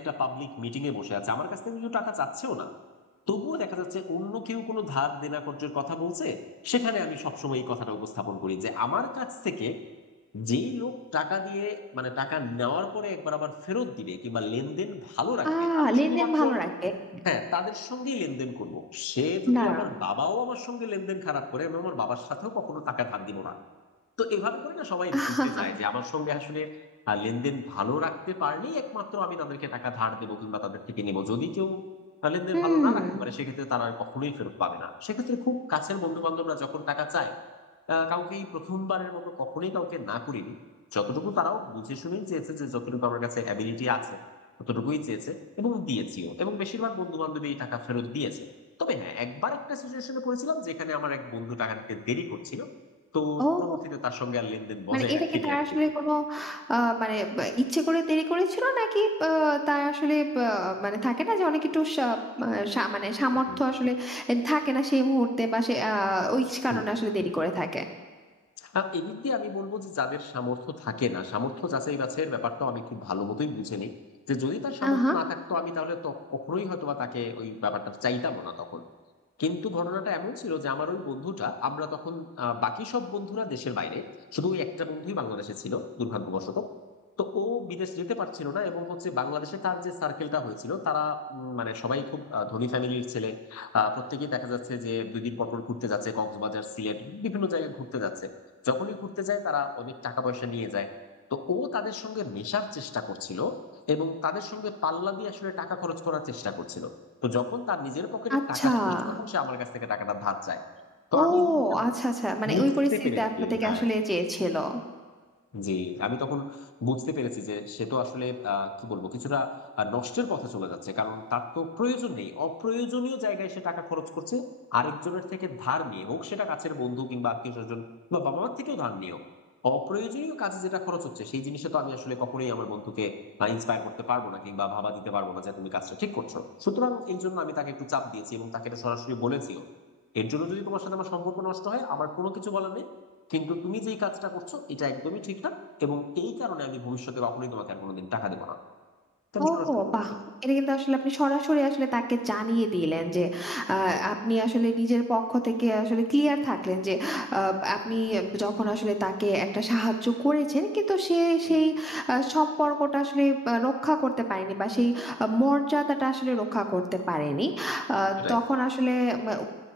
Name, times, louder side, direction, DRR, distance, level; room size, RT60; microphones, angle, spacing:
voice 1, 0.0-2.7 3.3-6.4 6.6-9.8 10.3-16.5 17.2-23.5 24.2-26.7 27.1-31.8 32.2-37.3 37.9-40.6 40.9-44.2 44.7-48.5 48.8-52.7 53.1-55.6 63.3-63.6 66.7-66.8 68.6-73.9 74.3-78.8 79.4-84.0 84.3-86.7 87.2-98.3 98.6-100.9 101.3-103.6 103.9-106.9 107.2-108.9 109.2-110.6 111.1-111.8 112.4-112.6 112.9-113.9 115.5-124.4 124.7-127.8 128.1-129.2 129.6-133.1 133.4-139.7 140.1-142.9 143.3-145.5 145.8-148.6 149.3-150.0 153.9-154.0 161.5-161.6 168.2-168.4, left 5 dB, 80° left, 10 dB, 0.5 m, -30 dB
voice 2, 15.4-17.2 19.5-20.0 25.1-25.7 32.5-33.2 53.4-53.8 54.9-55.2 55.4-67.8 74.8-75.2 108.3-109.2 111.1-114.7 149.4-150.2 150.4-169.4, equal, ahead, 5 dB, 0.6 m, -26 dB
9.7 x 9.6 x 3.0 m, 1.4 s
head